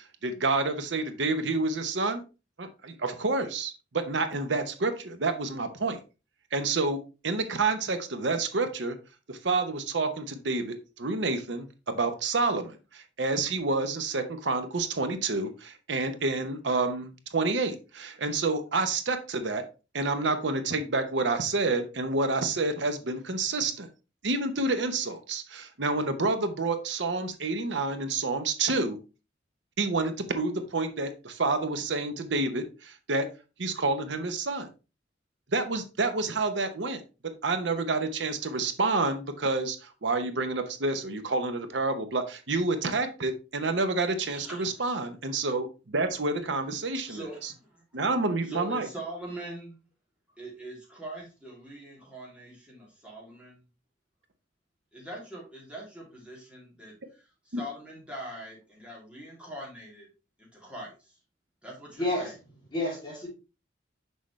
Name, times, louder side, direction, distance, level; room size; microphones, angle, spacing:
voice 1, 0.0-2.2 2.6-6.0 6.5-7.0 7.2-9.0 9.3-19.6 19.9-23.9 24.2-29.0 29.8-33.3 33.6-34.7 35.5-47.5 47.9-48.9 57.5-57.6, right 3 dB, 70° right, 0.8 m, -29 dB
voice 2, 44.2-44.7 46.9-47.8 48.4-49.7 50.4-53.6 54.9-60.1 60.4-61.2 61.6-62.3, right 1 dB, 5° right, 2.5 m, -42 dB
voice 3, 62.0-63.3, left 1 dB, 25° left, 2.8 m, -31 dB
6.3 x 5.0 x 3.1 m
head